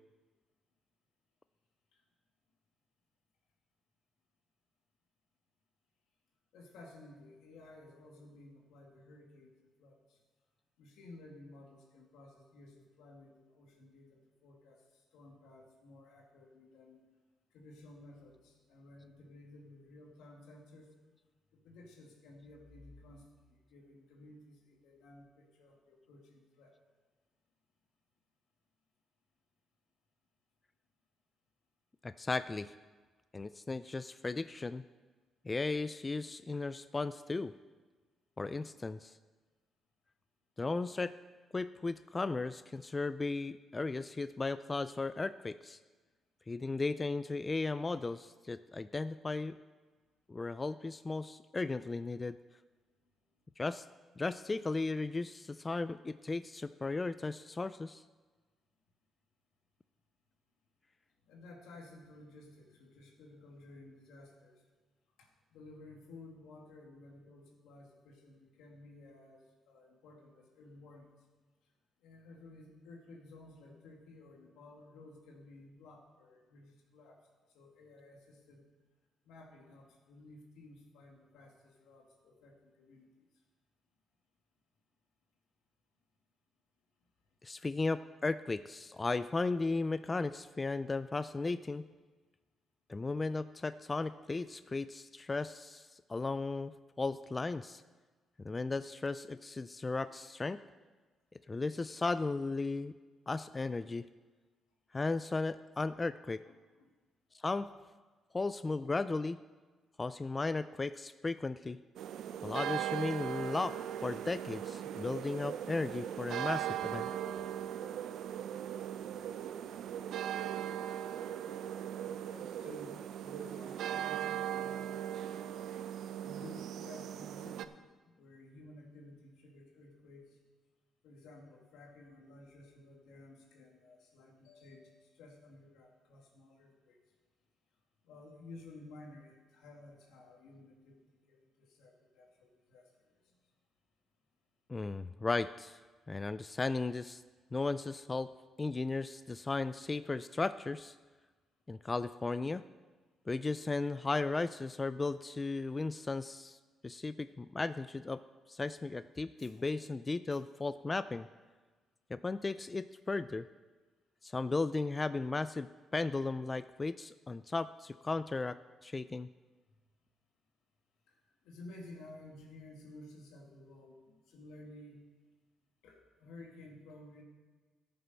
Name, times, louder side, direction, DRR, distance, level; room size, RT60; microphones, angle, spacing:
voice 1, 6.5-9.5 9.8-10.2 10.8-17.0 17.5-20.9 21.5-26.8 61.3-64.6 65.2-71.1 72.0-77.2 77.5-78.7 79.2-83.1 100.1-100.2 100.5-100.7 106.4-106.9 107.6-107.7 117.4-117.5 122.3-125.0 126.2-130.4 131.0-137.0 138.0-142.9 159.4-159.8 160.3-160.4 171.4-175.0 175.8-177.2, left 2 dB, 90° left, 0 dB, 2.1 m, -55 dB
voice 2, 32.0-32.7 33.3-34.8 35.5-37.5 38.4-39.1 40.6-41.1 41.5-45.8 46.5-49.6 50.3-52.4 53.6-53.8 54.2-58.0 87.4-91.9 92.9-97.8 98.4-100.6 101.5-102.9 103.3-104.1 104.9-106.4 107.4-107.7 108.3-109.4 110.0-111.8 112.4-113.8 114.0-117.1 144.7-145.8 146.1-147.2 147.5-148.3 148.6-151.0 151.7-152.6 153.3-156.6 156.8-158.2 158.5-161.3 162.1-163.5 164.2-169.3, left 3 dB, 25° left, 13 dB, 0.3 m, -36 dB
sound 1, 112.0-127.7, right 10 dB, 75° right, 0.5 m, -39 dB
14.0 x 6.9 x 5.3 m, 1.3 s
cardioid pair, 90°, 0 cm